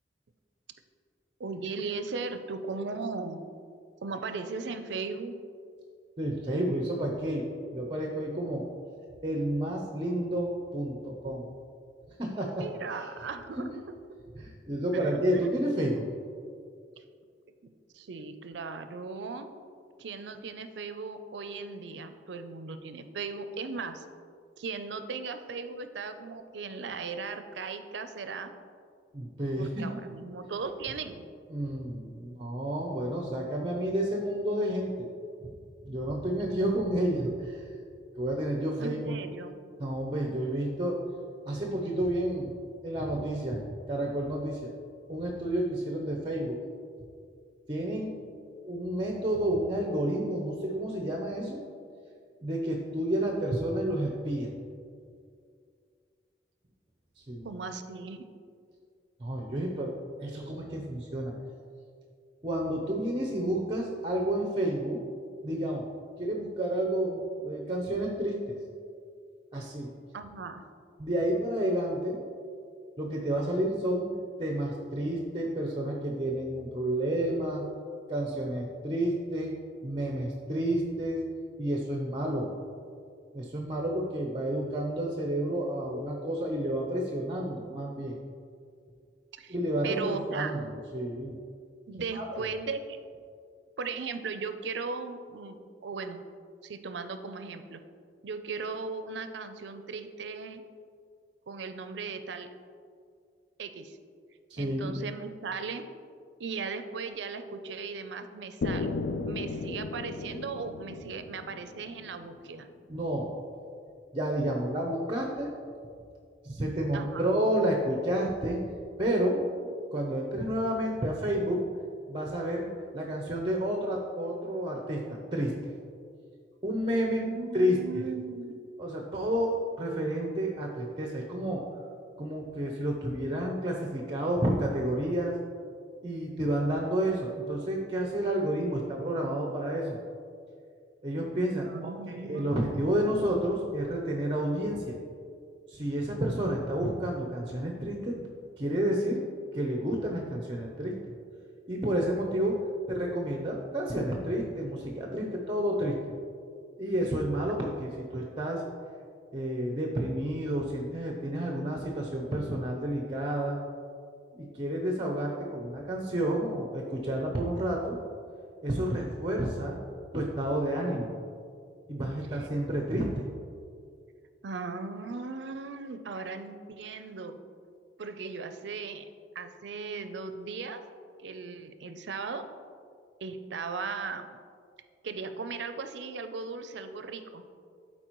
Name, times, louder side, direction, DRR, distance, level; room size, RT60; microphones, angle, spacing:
voice 1, 1.4-3.4 4.0-5.3 12.6-13.7 15.0-15.2 17.9-19.5 20.0-24.0 24.6-28.5 29.6-31.2 38.8-39.5 57.4-58.3 70.1-70.7 89.4-89.6 89.8-90.5 91.9-93.0 93.8-96.2 96.6-97.8 98.2-100.6 101.5-102.5 103.6-104.0 104.6-105.8 106.4-112.7 116.9-117.2 127.1-128.6 141.6-142.8 172.4-172.5 174.4-177.4 178.0-179.0 179.3-180.8 181.2-182.5 183.2-184.4 185.0-187.4, right 4 dB, 75° right, 9 dB, 0.5 m, -37 dB
voice 2, 6.2-8.7 9.2-11.5 12.2-12.7 13.6-13.7 14.4-16.1 29.1-29.7 31.5-35.1 35.4-35.5 35.8-37.7 38.2-39.2 39.8-41.0 41.5-42.5 42.8-44.7 45.1-46.6 47.7-48.3 48.6-51.6 52.4-54.5 57.3-57.5 59.2-61.3 62.4-65.0 65.4-65.9 66.2-68.6 69.5-69.9 71.0-72.2 73.0-74.1 74.4-77.7 78.1-79.5 79.8-81.2 81.6-82.5 83.3-88.2 89.5-91.4 92.1-92.4 104.5-105.0 112.9-113.3 114.1-115.5 116.4-118.6 119.0-121.6 122.1-122.7 122.9-125.5 126.6-127.2 127.5-127.8 128.8-131.6 132.2-135.4 136.0-140.0 141.0-141.9 142.2-145.0 145.7-148.2 148.6-149.2 149.5-150.9 151.7-152.6 152.9-155.9 156.8-158.6 159.3-163.6 164.3-168.0 168.6-169.9 170.1-171.1 171.9-173.3, right 1 dB, 30° right, 1 dB, 0.7 m, -30 dB
sound 1, 108.6-112.5, left 3 dB, 70° left, 0.4 m, -35 dB
12.5 x 4.4 x 3.0 m, 2.2 s
head